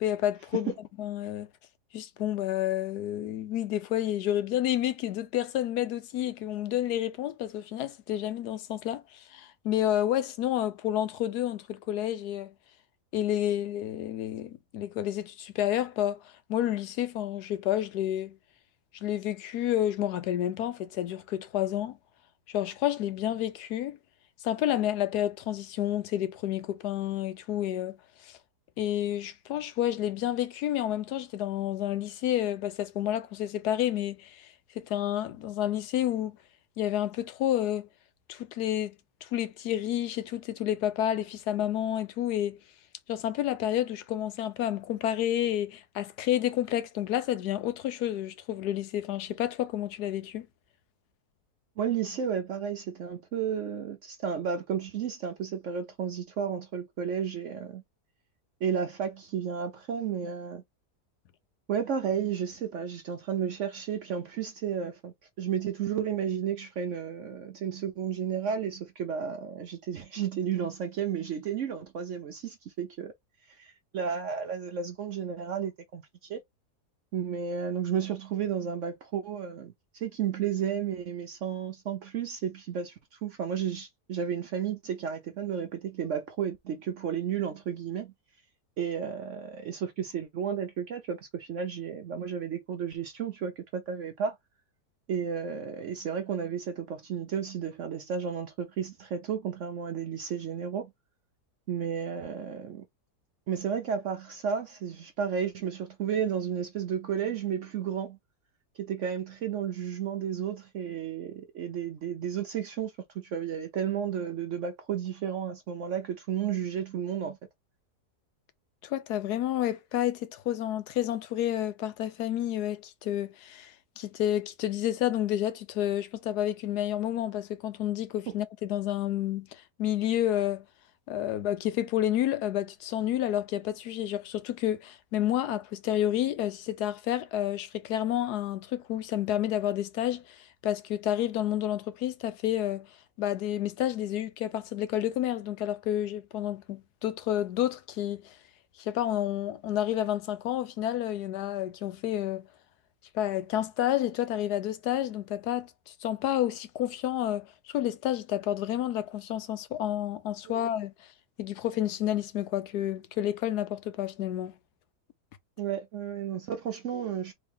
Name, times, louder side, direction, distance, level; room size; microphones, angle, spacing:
voice 1, 0.0-0.7 1.0-1.5 1.9-12.5 13.1-16.2 16.5-18.4 19.0-22.0 22.5-24.0 24.4-28.0 28.2-28.4 28.8-34.5 34.8-36.4 36.8-37.9 38.3-38.9 39.2-42.6 43.1-50.5 118.8-129.5 129.8-130.6 131.1-142.9 143.2-148.3 148.8-152.4 153.1-160.9 161.4-164.5, left 12 dB, 85° left, 1.2 m, -30 dB
voice 2, 51.8-57.8 58.6-60.6 61.7-73.1 73.5-76.4 77.1-88.1 88.8-94.4 95.1-100.9 101.7-102.9 103.5-108.2 108.8-117.4 128.3-128.4 160.4-160.6 165.6-167.3, right 8 dB, 65° right, 0.8 m, -32 dB
3.3 x 3.1 x 3.5 m
omnidirectional pair, 1.7 m